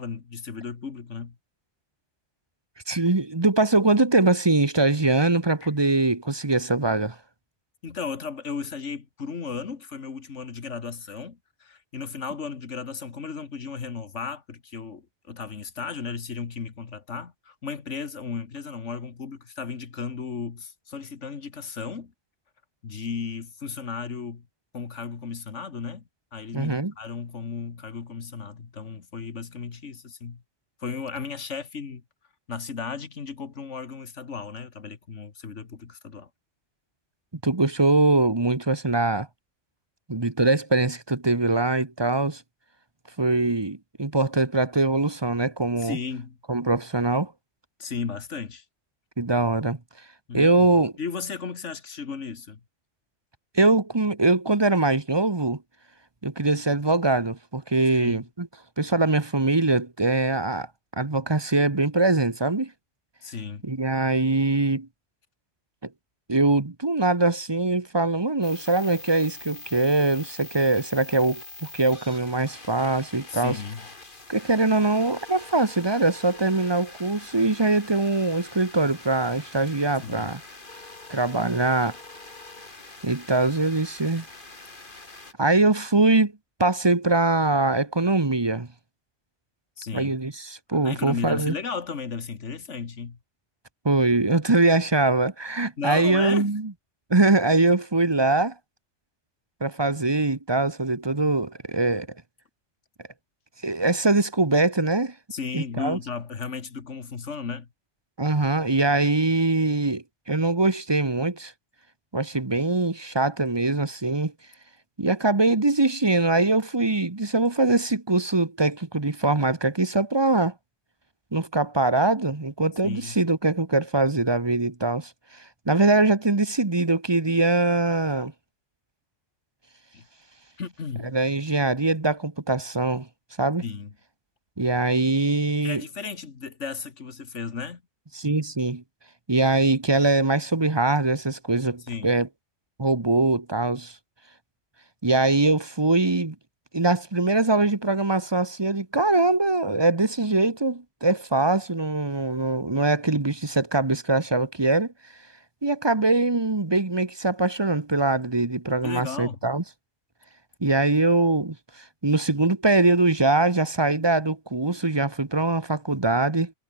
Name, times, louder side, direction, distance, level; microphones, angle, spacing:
voice 1, 0.0-1.4 5.6-5.7 7.8-22.1 22.8-24.4 24.7-26.0 26.3-30.4 30.8-32.0 32.5-36.3 45.8-46.4 47.8-48.6 50.3-50.7 51.0-52.6 57.9-58.2 63.2-63.7 73.3-73.9 80.0-80.3 89.8-90.2 90.8-93.2 95.8-96.5 105.3-107.7 122.8-123.2 129.9-130.1 130.6-131.1 133.6-133.9 135.6-137.8 141.9-142.1 158.8-159.4, left 5 dB, 75° left, 2.0 m, -35 dB
voice 2, 2.9-7.1 26.5-26.9 37.4-39.3 40.1-42.4 43.2-46.0 46.5-47.3 49.2-49.8 50.3-50.9 53.5-55.6 56.2-58.5 58.8-60.7 61.0-62.7 63.6-64.9 66.3-73.6 74.3-80.4 81.1-81.9 83.0-84.2 85.4-86.3 86.6-88.7 89.9-91.5 93.8-96.7 97.1-98.5 99.6-102.1 103.6-105.1 105.5-106.0 108.2-111.5 112.1-114.3 115.0-120.5 121.3-125.1 125.7-128.3 131.1-133.1 133.4-133.6 134.6-135.8 138.2-138.8 139.3-142.3 142.8-143.9 145.0-146.3 146.7-154.9 155.6-159.6 160.6-161.6 162.0-166.5, right 2 dB, 20° right, 1.2 m, -22 dB
sound 1, 68.4-85.3, left 2 dB, 45° left, 3.1 m, -44 dB
omnidirectional pair, 1.2 m